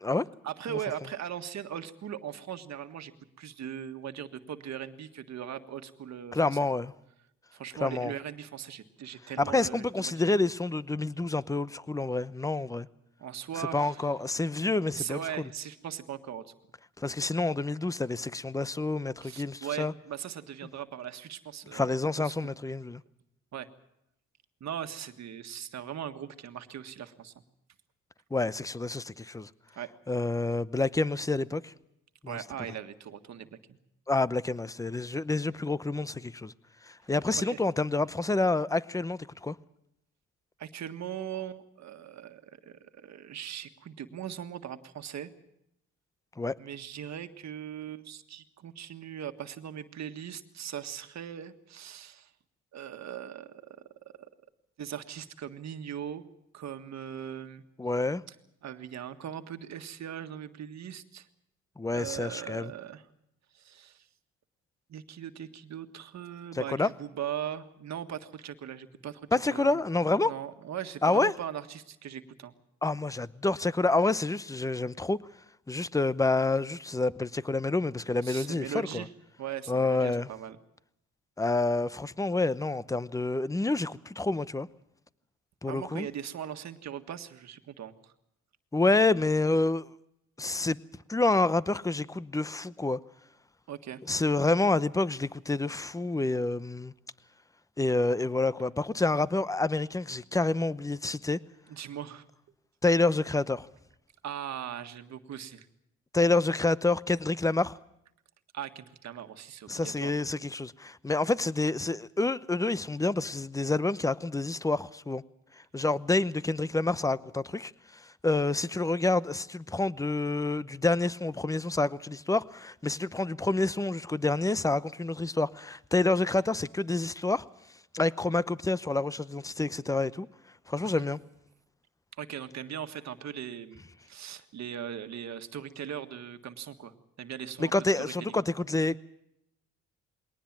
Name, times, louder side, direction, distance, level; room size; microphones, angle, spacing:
voice 1, 0.4-3.1 3.4-6.6 7.5-10.2 13.2-14.0 14.9-16.4 19.2-22.3 23.5-23.7 24.6-27.3 29.7-29.9 32.2-33.8 37.3-37.6 40.6-45.3 46.6-52.3 52.7-53.8 54.2-54.3 54.8-56.2 56.5-57.6 58.3-58.4 58.6-61.3 61.9-63.1 63.5-64.1 64.9-69.8 70.2-72.5 78.2-79.1 79.4-80.6 85.7-88.1 93.7-94.0 101.7-102.2 104.2-105.7 108.5-110.1 130.8-131.1 132.2-138.4, right 9 dB, 65° right, 1.7 m, -39 dB
voice 2, 6.3-6.9 7.8-8.1 9.4-12.9 13.7-15.2 17.0-19.9 21.7-23.0 28.3-29.5 30.1-31.7 32.2-32.4 34.1-36.5 36.8-39.6 46.4-46.5 57.8-58.2 61.8-62.7 66.5-66.9 69.3-70.3 71.0-71.3 72.8-75.2 75.7-79.0 79.7-80.3 81.4-84.7 85.6-86.1 88.7-89.9 90.4-90.8 91.1-93.0 94.1-96.9 97.8-101.4 102.8-103.7 106.1-107.8 109.7-115.2 115.7-127.5 127.9-130.3 130.7-131.2 137.6-139.0, left 2 dB, 10° left, 0.8 m, -28 dB
21.5 x 18.5 x 7.4 m
cardioid pair, 90°, 30 cm